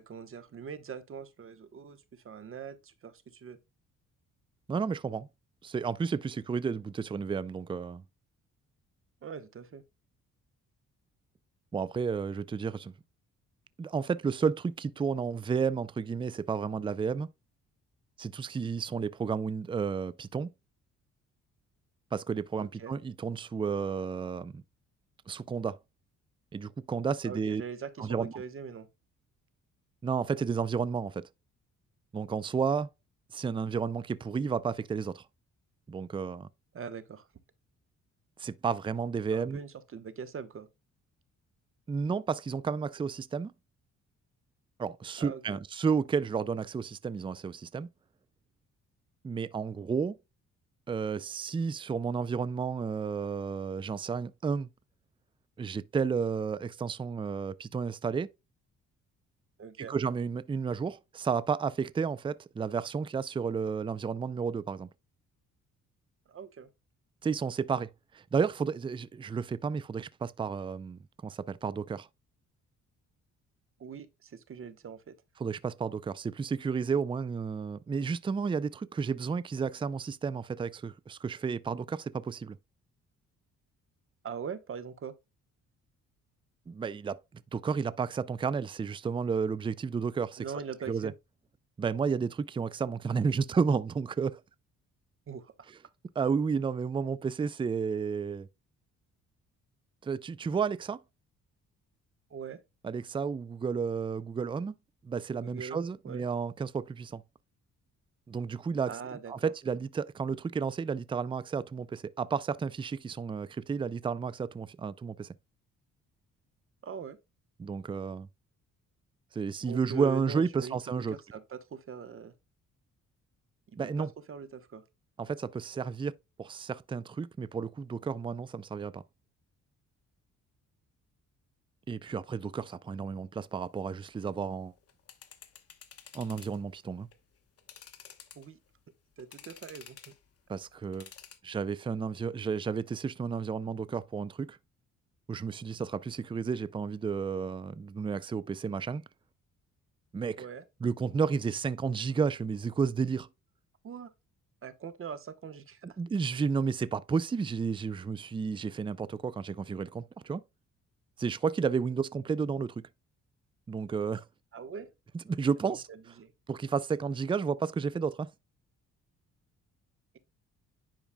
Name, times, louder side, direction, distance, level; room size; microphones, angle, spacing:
voice 1, 0.0-3.6 9.2-9.8 22.6-22.9 27.2-28.9 36.7-37.3 39.3-40.7 45.2-45.6 59.6-59.9 66.3-66.7 73.8-75.1 84.2-85.2 90.4-91.2 95.3-95.7 102.3-102.6 105.3-106.2 108.9-109.5 116.8-117.2 119.6-122.3 123.8-124.8 138.3-138.6 139.2-140.1 150.4-150.6 153.8-154.1 154.6-155.9 164.5-164.9 165.6-166.3, right 6 dB, 45° right, 1.0 m, -42 dB
voice 2, 4.7-5.3 5.6-8.0 11.7-12.9 13.8-17.3 18.2-20.5 22.1-24.6 25.3-25.8 26.5-27.6 28.0-28.4 30.0-31.3 32.1-32.9 33.3-35.2 35.9-36.5 38.4-39.6 41.9-43.5 44.8-47.9 49.2-50.2 50.9-54.7 55.6-58.3 59.9-64.9 67.2-72.1 75.4-82.6 86.7-90.5 90.9-91.1 91.8-94.4 96.2-98.5 100.0-101.0 102.8-104.7 105.0-107.2 108.3-108.9 109.3-115.3 117.6-118.3 119.3-121.2 123.8-124.1 125.2-126.1 126.4-129.0 131.9-134.7 136.1-137.1 140.5-141.1 141.4-144.6 145.3-149.0 150.1-150.4 150.8-153.3 156.0-160.4 161.2-162.8 163.7-164.2 165.1-165.8 166.5-168.3, right 5 dB, 15° right, 0.4 m, -32 dB
sound 1, 134.8-136.6 137.0-137.1 137.6-138.7 139.2-140.2 140.9-141.4, left 8 dB, 50° left, 1.2 m, -51 dB
10.0 x 5.0 x 2.2 m
cardioid pair, 90°, 30 cm